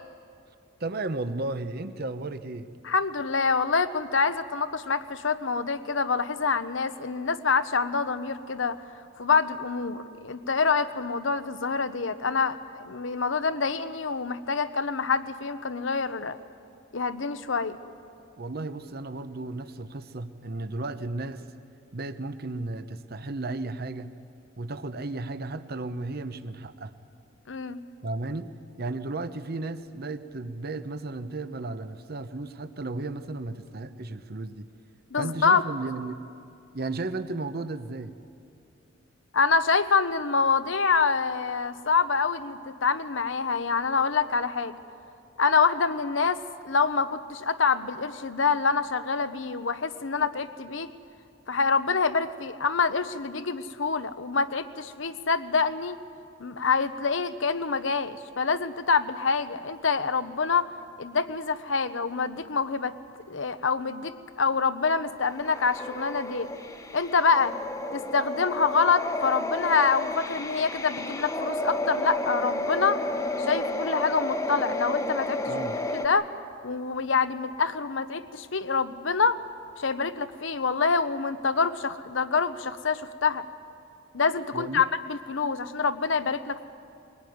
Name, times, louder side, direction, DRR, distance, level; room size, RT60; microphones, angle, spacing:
voice 1, 0.8-2.7 18.4-21.5 21.9-24.1 24.6-26.9 28.0-34.7 35.1-36.2 36.7-38.1 75.5-75.8 84.5-84.9, right 2 dB, 50° right, 11 dB, 0.9 m, -34 dB
voice 2, 2.8-8.8 9.2-16.4 16.9-17.8 27.5-27.8 35.1-35.7 39.3-44.8 45.4-50.9 51.5-56.0 56.4-60.7 61.0-62.9 63.3-66.5 66.9-67.5 67.9-73.0 73.4-75.6 75.9-76.3 76.6-79.4 79.8-83.4 84.1-86.6, left 5 dB, 65° left, 12 dB, 0.9 m, -26 dB
sound 1, 65.2-76.1, left 2 dB, 15° left, 1.1 m, -31 dB
22.5 x 19.0 x 9.4 m, 2.5 s
head